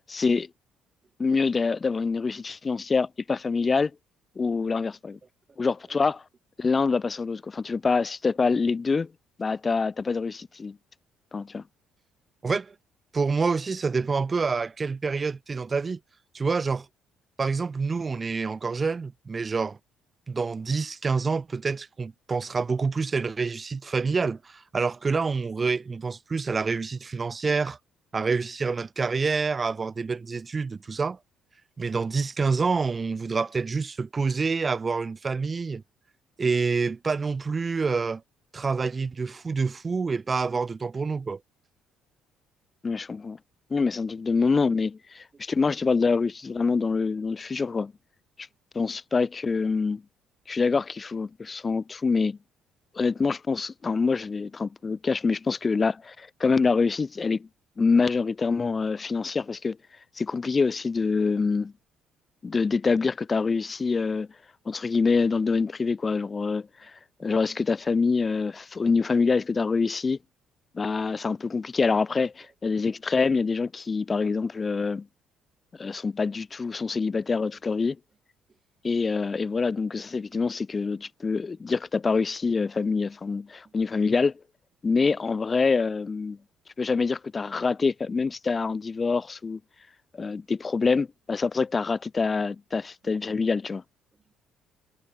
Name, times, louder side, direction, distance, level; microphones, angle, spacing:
voice 1, 0.1-0.5 1.2-3.9 4.4-5.2 5.6-6.2 6.6-9.1 9.4-10.8 11.3-11.6 42.8-43.4 43.7-47.9 48.7-50.0 50.5-52.4 52.9-57.5 57.8-59.8 60.2-61.7 62.4-64.3 64.7-70.2 70.7-75.1 75.8-78.0 78.8-84.3 84.8-86.4 86.8-89.6 90.1-93.8, left 4 dB, 30° left, 0.5 m, -25 dB
voice 2, 12.4-12.7 13.1-16.0 16.3-16.9 17.4-19.8 20.3-27.8 28.1-31.2 31.8-35.8 36.4-38.2 38.5-41.4, right 4 dB, 30° right, 0.6 m, -27 dB
cardioid pair, 100°, 0 cm